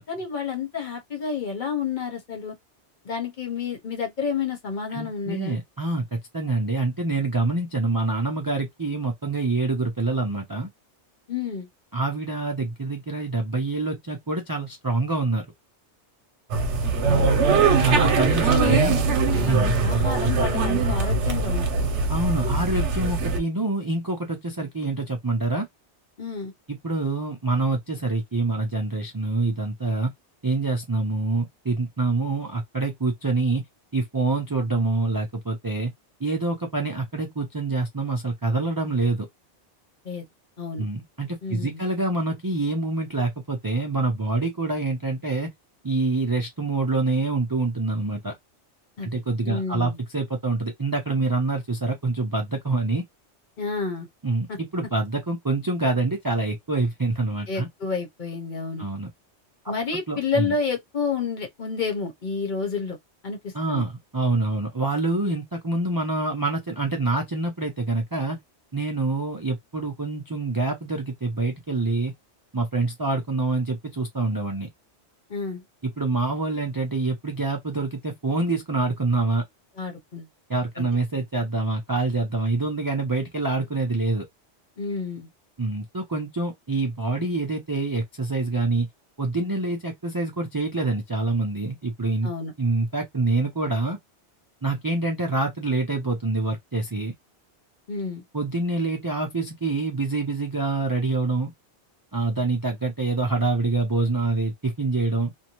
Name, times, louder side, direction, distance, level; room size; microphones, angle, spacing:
voice 1, 0.0-2.5 3.0-5.6 11.3-11.7 17.0-19.0 19.3-22.0 26.2-26.5 40.0-40.3 40.6-40.9 41.4-41.8 49.0-49.1 49.4-50.0 53.6-54.1 54.5-54.6 57.5-58.8 59.7-63.0 63.2-63.8 75.3-75.6 79.8-80.3 80.8-80.9 84.8-85.3 92.2-92.5 97.9-98.2, left 5 dB, 45° left, 0.9 m, -30 dB
voice 2, 4.9-10.7 11.9-15.5 17.8-19.0 19.4-19.8 22.1-25.7 26.7-30.1 30.4-33.6 33.9-35.9 36.2-39.3 40.8-45.5 45.8-48.4 49.0-53.0 54.2-57.7 58.8-59.1 60.1-60.5 63.5-68.4 68.7-72.1 72.5-74.7 75.8-79.4 80.5-84.3 85.6-88.9 89.2-92.3 92.6-94.0 94.6-97.1 98.3-101.5 102.1-105.3, right 3 dB, 35° right, 0.3 m, -26 dB
sound 1, 16.5-23.4, right 4 dB, 80° right, 1.0 m, -21 dB
2.6 x 2.1 x 2.9 m
omnidirectional pair, 1.2 m